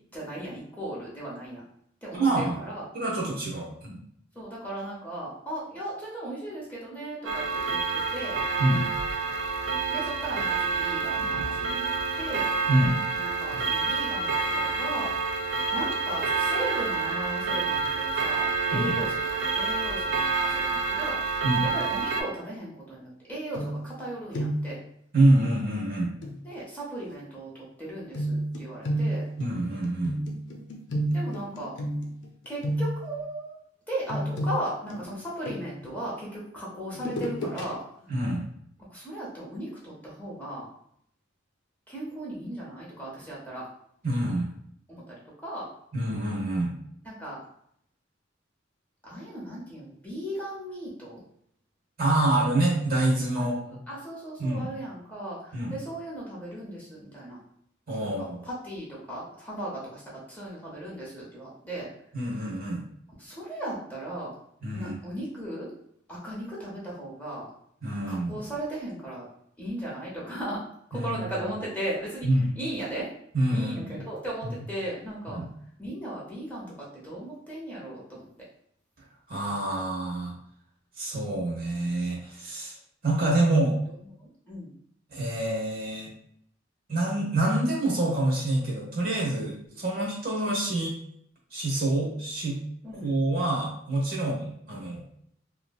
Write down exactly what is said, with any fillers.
じゃないやん、イコールではないやんって思ってるまあ、から、それはちょっと違う。うん。そう、だからなんか、あ、いや、全然美味しいですけどね、とかって言ってて、うん。で、そっからなんかちょっとビーガンの話になって、うん。なんかそのビーガンの人が、なんか成分の名前忘れたんだけどさ、うん。栄養素かな、栄養素の話やねんけど、うん。やっぱりお肉を食べへんことによって栄養素が偏るんやって。うんうんうんで、サプリメントを取ってるんですって言われて、うん。うんうんうん。でもなんか、結局で、あ、とか、なんかそのサプリメントは結局加工されてるから、うん。それやったらお肉取った方が健康にいいんじゃないとか私やったらうん。思ったりとか、うんうんうん。なんか、ああいうのなんていうの、ビーガンミートああ、あるね。大豆の。あ、そうそうそう、あうん。るやんか。で、うん。そういうの食べるんですみたいな。おなんか、ー。パティとかハンバーガーとかしたらそういうの食べるんですって言われて、うんうんそれやったら、うん。うな、ん。お肉、赤肉食べた方がうん。加工されてへんからいいんじゃないとか、う心の中で思っん。てて、別にうんいいんやで、うん。いいんやけどって思ってて、なんか、みんなはビーガンとかってどう思ってんやろうと思って。ああ、そうね。なんかでも、どう思う？うん。えー、なん、なんでもそうかもしれんけど、とりあえず、その人のし思想、思うん。考は、もちろん、あの、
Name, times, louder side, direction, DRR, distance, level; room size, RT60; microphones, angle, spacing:
voice 1, 0.1-1.6 2.0-2.8 4.3-8.4 9.9-12.5 13.2-15.1 15.7-21.2 21.6-24.8 26.4-27.5 27.8-29.2 31.1-31.7 32.4-33.6 33.9-37.8 38.9-40.7 41.9-43.6 44.9-45.7 47.0-47.4 49.0-51.2 53.3-57.4 58.0-61.9 63.2-64.3 64.7-65.7 66.1-67.5 68.1-69.3 69.6-70.6 70.9-72.3 72.5-73.1 73.5-75.4 75.8-78.3 84.2-84.7 92.8-93.2 94.1-94.3, right 1 dB, 10° left, -6 dB, 0.7 m, -37 dB
voice 2, 2.1-2.5 2.9-4.0 8.6-8.8 12.7-13.0 18.7-18.9 21.4-21.7 25.1-26.1 29.4-30.2 38.1-38.4 44.0-44.5 45.9-46.7 52.0-53.8 54.4-54.7 55.5-55.8 57.9-58.4 62.1-62.8 64.6-65.0 67.8-68.4 70.9-71.2 72.2-72.5 73.3-74.0 74.4-74.5 75.3-75.5 79.3-80.3 81.0-82.7 83.0-83.8 85.1-86.1 86.9-90.9 91.5-92.6 93.0-95.0, right 1 dB, 50° right, -3 dB, 0.9 m, -26 dB
Clock, 7.2-22.2, right 4 dB, 65° right, 0.4 m, -28 dB
sound 1, 23.5-24.0 24.3-24.8 26.2-26.4 28.1-32.3 32.6-33.2 34.1-35.9 36.9-37.6 38.0-38.1, right 1 dB, 60° left, 0.5 m, -31 dB
2.9 x 2.5 x 2.3 m, 0.70 s
head